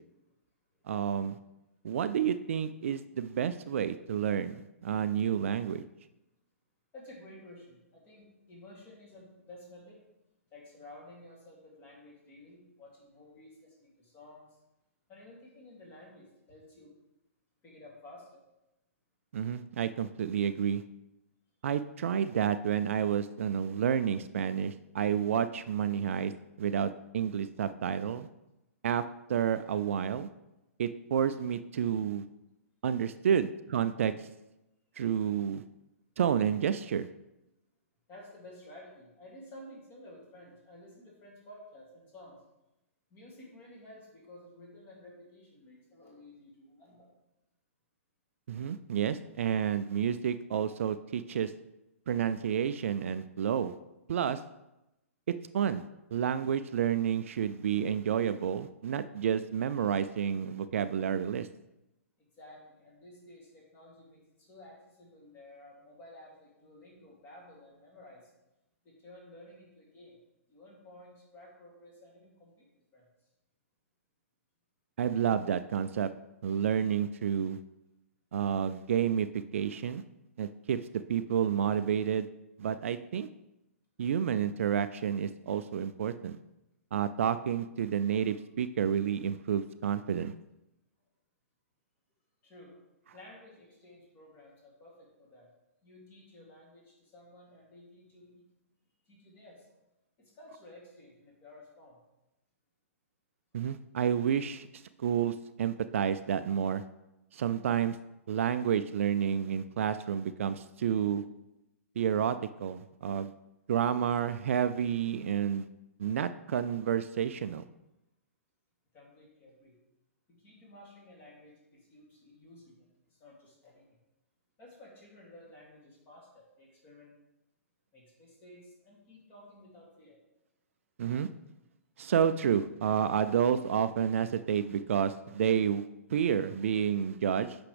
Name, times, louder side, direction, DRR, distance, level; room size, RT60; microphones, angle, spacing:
voice 1, 0.9-1.4 1.8-5.8 19.3-20.8 21.6-26.3 26.6-28.3 28.8-29.0 29.3-30.3 30.8-32.2 32.8-34.3 35.0-35.6 36.2-37.1 48.5-51.5 52.1-53.7 54.1-54.4 55.5-55.8 56.1-61.5 75.0-76.1 76.4-77.6 78.3-80.0 80.4-82.3 82.6-83.3 84.0-86.4 86.9-90.3 103.5-106.8 107.3-108.0 108.3-111.2 112.0-113.3 113.7-115.7 116.0-117.6 131.0-131.3 132.0-135.8 136.1-137.6, right 8 dB, 60° right, 12 dB, 0.4 m, -30 dB
voice 2, 6.9-10.0 10.5-14.6 15.1-16.9 17.6-18.4 38.1-42.4 43.1-47.1 62.2-68.3 68.8-70.2 70.5-72.7 72.9-73.1 88.3-88.4 88.8-88.9 92.4-92.8 93.1-95.5 95.8-98.5 99.1-99.8 100.2-102.0 118.9-119.8 120.3-124.0 124.6-127.2 127.9-130.2 136.4-136.5, left 1 dB, 25° left, -3 dB, 2.8 m, -53 dB
8.2 x 6.0 x 3.4 m, 0.94 s
hypercardioid pair, 125°, 8 cm